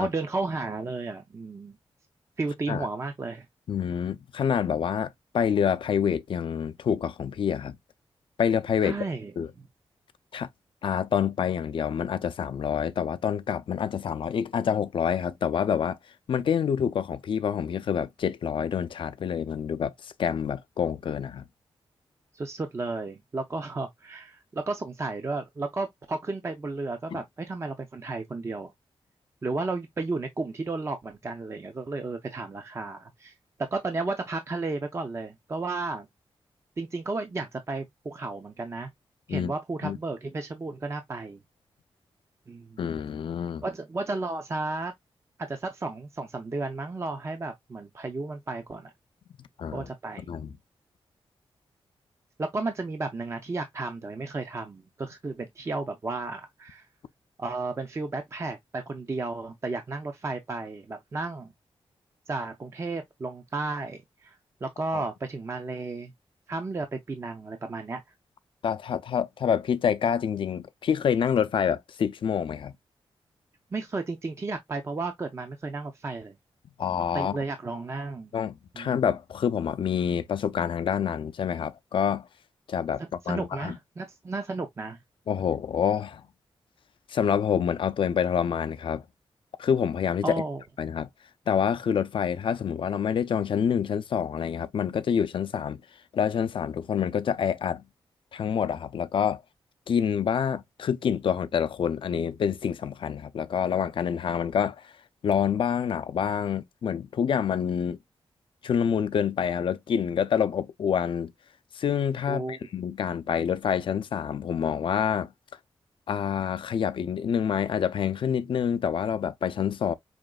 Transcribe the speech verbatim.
เขาเดินเข้าหาเลยอ่ะอืมฟิลตีอ่ะหัวมากเลยอืมขนาดแบบว่าไปเรือ private ยังถูกกว่าของพี่อะครับไปเรือ ใช่ private ก็คือถ้าอ่าตอนไปอย่างเดียวมันอาจจะสามร้อยแต่ว่าตอนกลับมันอาจจะสามร้อยอีกอาจจะหกร้อยครับแต่ว่าแบบว่ามันก็ยังดูถูกกว่าของพี่เพราะของพี่คือแบบเจ็ดร้อยโดนชาร์จไปเลยมันดูแบบสแกมแบบโกงเกินนะครับสุดๆเลยแล้วก็แล้วก็สงสัยด้วยแล้วก็พอขึ้นไปบนเรือก็แบบเอ้ยทำไมเราเป็นคนไทยคนเดียวหรือว่าเราไปอยู่ในกลุ่มที่โดนหลอกเหมือนกันอะไรเงี้ยก็เลยเออไปถามราคาแต่ก็ตอนเนี้ยว่าจะพักทะเลไปก่อนเลยก็ว่าจริงๆก็ว่าอยากจะไปภูเขาเหมือนกันนะเห็นว่าภูอืมทับเบิกที่เพชรบูรณ์ก็น่าไปอืมอืมว่าจะว่าจะรอสักอาจจะสักสองสองสามเดือนมั้งรอให้แบบเหมือนพายุมันไปก่อนอ่ะอ่ก็จะไป า แล้วก็มันจะมีแบบหนึ่งนะที่อยากทำแต่ไม่เคยทำก็คือเป็นเที่ยวแบบว่าเออเป็นฟิลแบ็คแพ็คไปคนเดียวแต่อยากนั่งรถไฟไปแบบนั่งจากกรุงเทพลงใต้แล้วก็ไปถึงมาเลย์ข้ามเรือไปปีนังอะไรประมาณเนี้ยถ้าถ้าถ้าถ้าแบบพี่ใจกล้าจริงๆพี่เคยนั่งรถไฟแบบสิบชั่วโมงไหมครับไม่เคยจริงๆที่อยากไปเพราะว่าเกิดมาไม่เคยนั่งรถไฟเลยอ๋อแต่เลยอยากลองนั่งต้องอืมถ้าแบบคือผมอะมีประสบการณ์ทางด้านนั้นใช่ไหมครับก็จะแบบสประมาณว่าสนุกนะน่าน่าสนุกนะโอ้โหสำหรับผมเหมือนเอาตัวเองไปทรมานครับคือผมพยายามที่โอ้จะ avoid ไปนะครับแต่ว่าคือรถไฟถ้าสมมติว่าเราไม่ได้จองชั้นหนึ่งชั้นสองอะไรเงี้ยครับมันก็จะอยู่ชั้นสามแล้วชั้นสามทุกคนมันก็จะแออัดทั้งหมดอะครับแล้วก็กินบ้างคือกลิ่นตัวของแต่ละคนอันนี้เป็นสิ่งสำคัญครับแล้วก็ระหว่างการเดินทางมันก็ร้อนบ้างหนาวบ้างเหมือนทุกอย่างมันชุลมุนเกินไปครับแล้วกลิ่นก็ตลบอบอวนซึ่งถ้าดูเป็นการไปรถไฟชั้นสามผมมองว่า อ่าขยับอีกนิดนึงไหมอาจจะแพงขึ้นนิดนึงแต่ว่าเราแบบไปชั้นสอง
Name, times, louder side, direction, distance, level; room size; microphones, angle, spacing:
voice 1, 0.0-1.8 2.4-3.5 8.8-9.3 9.6-9.7 22.3-28.7 29.4-33.3 33.6-36.1 36.8-38.9 39.3-41.4 42.5-42.9 43.6-44.9 45.4-48.9 49.7-50.3 52.4-56.9 57.4-61.5 62.3-66.1 66.5-68.0 73.7-76.4 77.1-78.3 78.7-78.9 83.0-85.0 90.2-90.6 112.3-112.6, right 3 dB, 30° right, 0.5 m, -33 dB
voice 2, 3.7-7.8 8.4-9.0 9.4-9.5 10.3-10.5 10.8-16.0 16.3-21.5 27.1-27.2 39.3-39.5 39.8-40.0 42.8-43.6 49.6-49.9 50.3-50.5 64.9-65.0 68.6-72.7 76.8-77.4 78.3-82.3 82.7-83.8 85.3-86.2 87.1-89.0 89.6-90.4 90.8-91.1 91.5-95.8 96.1-97.8 98.3-99.4 99.9-104.9 105.2-108.0 108.6-111.3 111.7-115.3 116.1-119.9, left 8 dB, 60° left, 0.4 m, -27 dB
4.9 x 3.0 x 2.2 m
wide cardioid pair, 155°, 10 cm